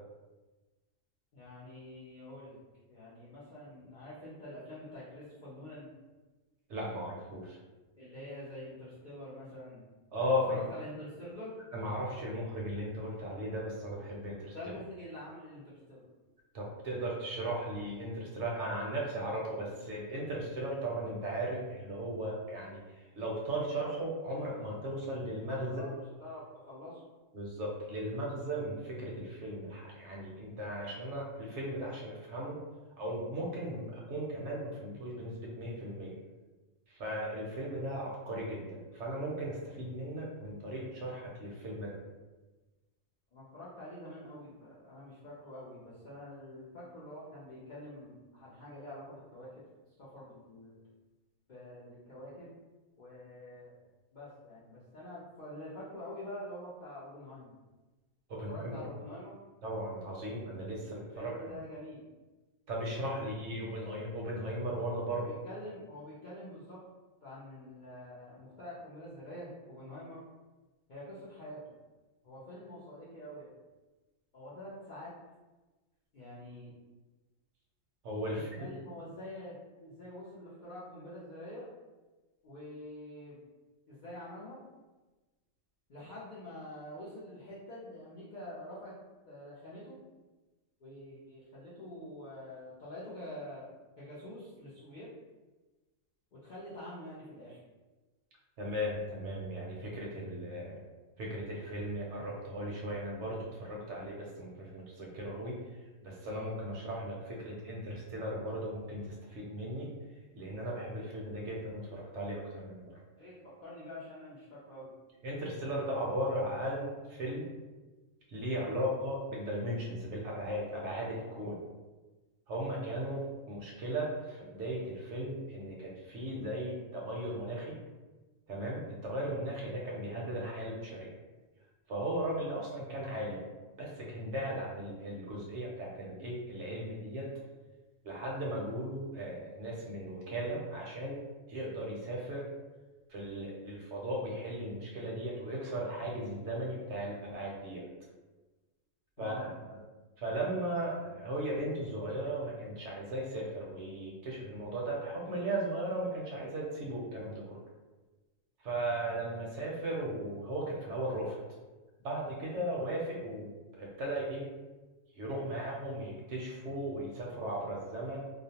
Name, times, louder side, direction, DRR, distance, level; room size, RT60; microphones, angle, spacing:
voice 1, 1.3-2.6 2.9-5.9 8.0-9.8 10.5-11.5 14.5-16.0 25.7-27.0 43.3-49.6 50.0-50.8 51.5-52.5 53.0-53.8 54.1-57.6 58.5-59.4 61.1-62.0 65.0-66.8 67.2-70.2 70.9-71.6 72.2-73.5 74.3-75.1 76.1-76.7 78.3-81.7 82.4-83.4 83.9-84.6 85.9-89.0 89.3-90.0 90.8-93.7 94.0-95.1 96.3-97.6 113.1-114.9 149.2-149.5, left 1 dB, 60° left, -9 dB, 0.5 m, -46 dB
voice 2, 6.7-7.6 10.1-10.6 11.7-14.5 16.5-22.8 23.2-25.8 27.3-32.6 33.0-36.1 37.0-42.0 58.3-58.8 59.6-61.3 62.7-65.2 78.0-78.7 98.6-100.8 101.2-105.6 106.0-109.9 110.3-112.9 115.2-117.4 118.3-121.6 122.5-127.7 128.5-131.1 131.9-133.4 133.8-137.3 138.0-141.2 141.5-142.4 143.1-147.8 149.2-149.8 150.2-157.6 158.6-161.3 162.0-164.4 165.2-168.2, right 1 dB, 65° right, -3 dB, 0.8 m, -37 dB
2.4 x 2.0 x 2.7 m, 1.2 s
omnidirectional pair, 1.4 m